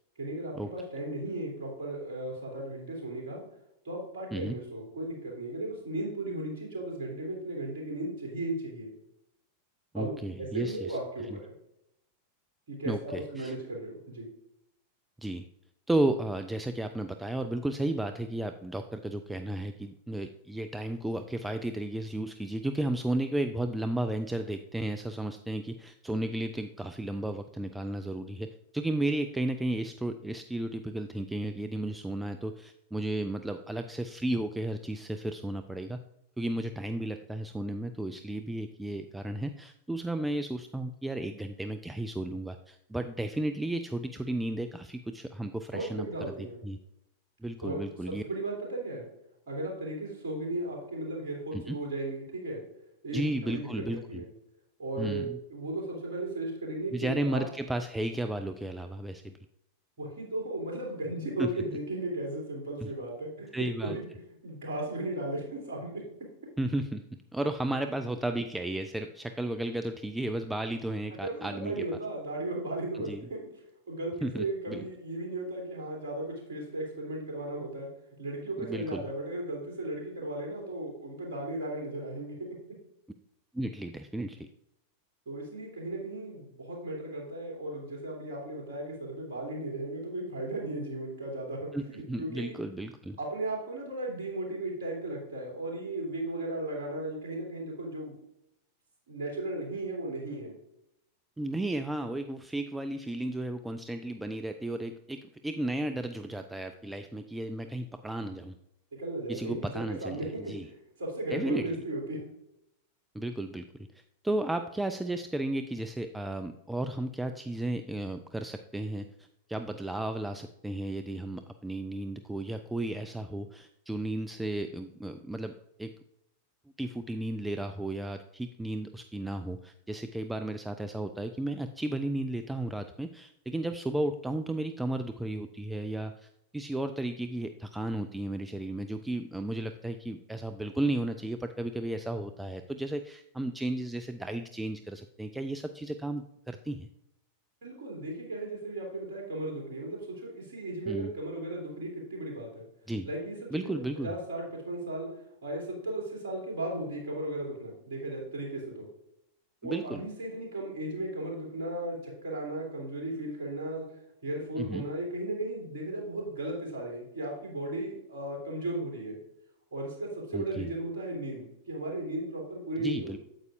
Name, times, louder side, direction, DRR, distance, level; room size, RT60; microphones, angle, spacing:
voice 1, 0.2-3.4 3.8-8.9 9.9-10.1 10.4-11.5 12.7-14.3 45.7-46.6 47.6-49.1 49.5-52.6 53.0-54.3 54.8-57.4 60.0-64.1 64.4-66.0 71.2-73.5 73.9-77.9 78.2-82.6 85.3-92.6 93.2-98.1 99.1-100.5 109.0-109.7 110.0-112.2 147.6-152.7 153.0-155.1 155.4-158.9 159.6-163.8 164.2-169.2 169.7-173.2, right 1 dB, 55° right, -2 dB, 2.9 m, -36 dB
voice 2, 9.9-11.0 11.3-11.4 12.9-13.5 15.2-15.5 15.9-36.0 36.4-46.1 46.4-46.8 47.4-48.2 51.5-51.8 53.1-54.2 55.0-55.4 56.9-59.3 61.4-61.5 62.8-62.9 63.5-64.0 66.6-67.0 67.3-71.8 72.9-73.2 74.2-74.8 78.6-79.0 83.5-84.5 91.7-93.2 101.4-108.5 109.3-110.7 111.3-111.8 113.1-113.7 113.9-125.9 126.8-146.9 150.9-151.1 152.9-153.1 153.5-154.1 159.6-160.1 164.6-164.8 170.3-170.7 172.8-173.2, right 1 dB, 5° right, 7 dB, 0.4 m, -34 dB
8.9 x 8.1 x 2.5 m, 0.81 s
figure-of-eight pair, 90°, 0 cm